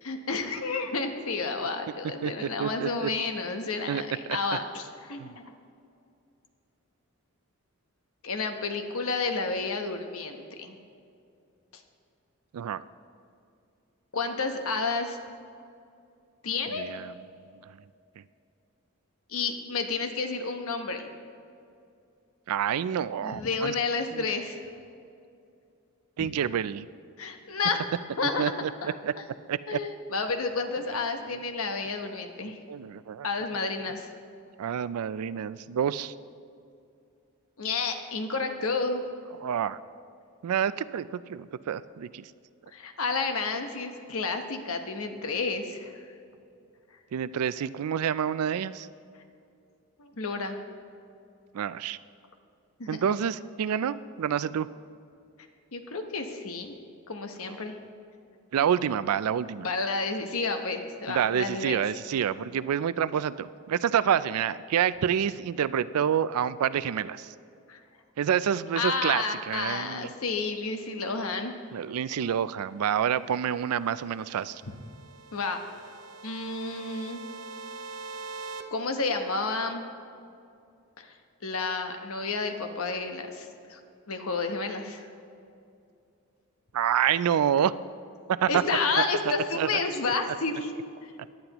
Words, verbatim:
Sí, papá, te voy a hacer una más o menos. Una- ah, en la película de la Bella Durmiente, Ajá. ¿cuántas hadas tiene? Vea, ok. Y me tienes que decir un nombre Ay, no. de una de las tres. Tinkerbell. No. Va a ver cuántas hadas tiene la Bella Durmiente. Hadas madrinas. Ah, madrinas. Dos. Ñe, incorrecto. Ah. No, es que por eso preguntas dijiste. A la gran, sí es clásica, tiene tres. Tiene tres. ¿Y cómo se llama una de ellas? Flora. Ah, entonces, ¿quién ganó? Ganaste tú. Yo creo que sí, como siempre. La última, va, la última. Va la decisiva, pues. Va, la decisiva, decisiva, porque pues muy tramposa tú. Esta está fácil, mira. ¿Qué actriz interpretó a un par de gemelas? Esa, esa, es, esa ah, es clásica. Ah, ¿eh? Sí, Lindsay Lohan. Lindsay Lohan. Va, ahora ponme una más o menos fácil. Va. Mm, ¿Cómo se llamaba la novia del papá de las de Juego de Gemelas? Ay, no. Está súper fácil.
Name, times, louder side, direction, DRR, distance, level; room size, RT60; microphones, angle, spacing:
voice 1, 0.0-5.5 8.2-10.8 14.1-15.2 16.4-16.9 19.3-21.0 23.2-24.7 26.2-26.3 27.2-27.9 28.2-28.5 28.8-29.2 29.7-32.6 33.2-34.1 37.6-39.0 42.7-46.0 50.0-50.6 52.8-53.0 55.7-56.7 57.1-57.8 59.6-61.8 67.7-67.8 68.7-71.6 74.6-74.7 75.3-75.6 76.2-77.2 78.7-79.8 81.0-81.2 81.4-83.8 84.1-85.1 88.5-90.7 91.0-91.1, left 4 dB, 75° left, 6 dB, 1.0 m, -31 dB
voice 2, 2.2-3.1 3.9-4.0 5.2-5.3 12.5-12.8 16.8-17.1 22.5-23.7 24.1-24.2 26.2-26.8 28.4-28.7 29.0-29.1 29.5-29.8 31.3-31.4 32.7-33.2 34.6-36.1 39.4-39.8 40.4-42.2 47.1-48.9 51.5-52.0 52.9-54.7 57.5-57.6 58.5-59.7 61.1-67.3 68.2-70.1 71.7-74.6 86.7-87.7 88.4-88.6 89.0-89.1 89.5-89.7, right 8 dB, 85° right, 16 dB, 0.4 m, -28 dB
sound 1, 73.7-78.6, right 4 dB, 55° right, 0.7 m, -43 dB
17.0 x 10.5 x 3.0 m, 2.5 s
head